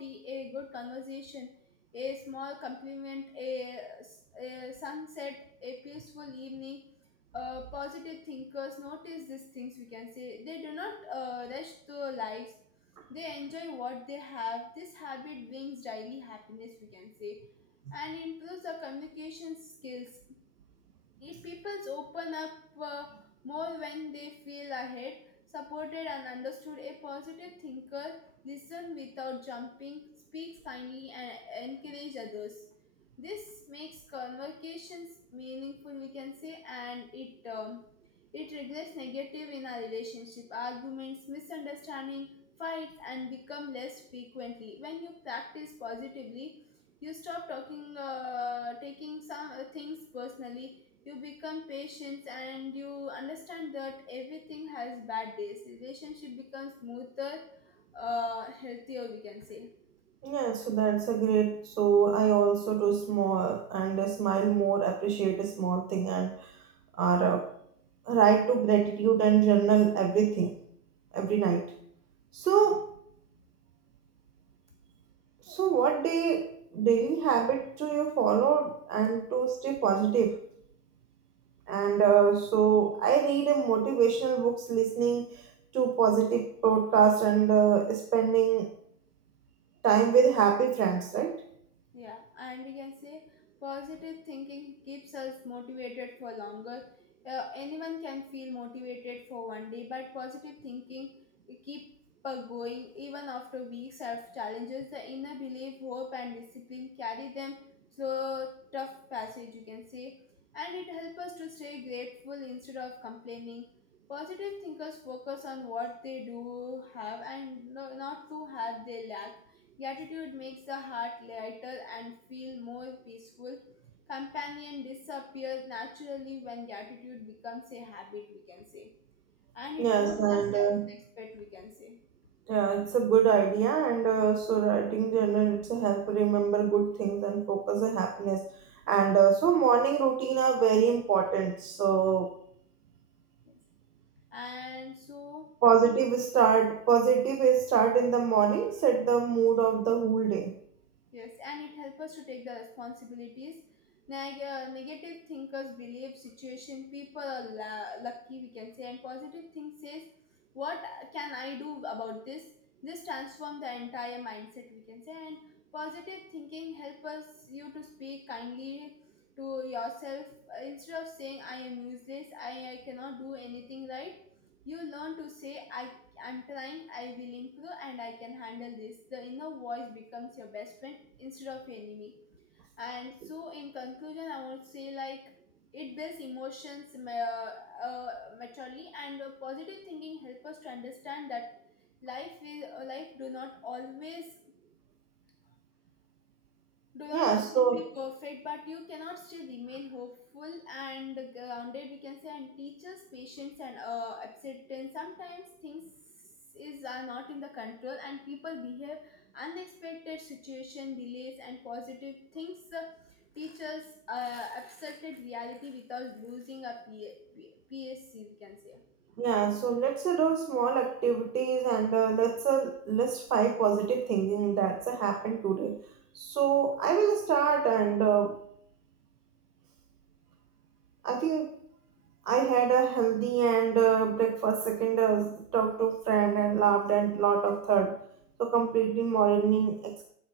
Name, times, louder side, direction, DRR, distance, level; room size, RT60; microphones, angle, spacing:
voice 1, 0.0-1.5 1.9-6.8 7.3-12.5 13.1-17.4 17.9-20.1 21.2-23.2 23.4-25.2 25.5-28.2 28.4-30.0 30.3-32.7 33.2-37.8 38.3-42.3 42.6-46.5 47.0-50.7 51.1-59.7 91.9-96.9 97.2-101.1 101.5-101.8 102.2-107.6 107.9-110.2 110.5-113.7 114.1-123.6 124.1-128.9 129.5-132.0 143.5-143.6 144.3-145.5 151.1-153.6 154.1-160.0 160.5-162.4 162.8-165.4 165.7-168.9 169.4-174.2 174.7-182.1 182.8-185.2 185.7-191.5 192.0-194.3 196.9-205.8 206.5-218.8, left 5 dB, 40° left, 7 dB, 0.4 m, -40 dB
voice 2, 60.2-66.5 67.0-67.4 68.1-70.5 71.1-71.7 72.3-72.8 75.4-76.5 76.7-80.4 81.7-85.5 85.7-88.7 89.8-91.4 129.8-130.9 132.5-138.4 138.9-142.3 145.6-150.5 197.1-197.8 219.2-225.8 226.1-228.4 231.0-231.5 232.3-238.0 238.4-240.0, right 8 dB, 70° right, 6 dB, 0.9 m, -25 dB
9.2 x 7.2 x 3.8 m, 0.67 s
hypercardioid pair, 160°, 49 cm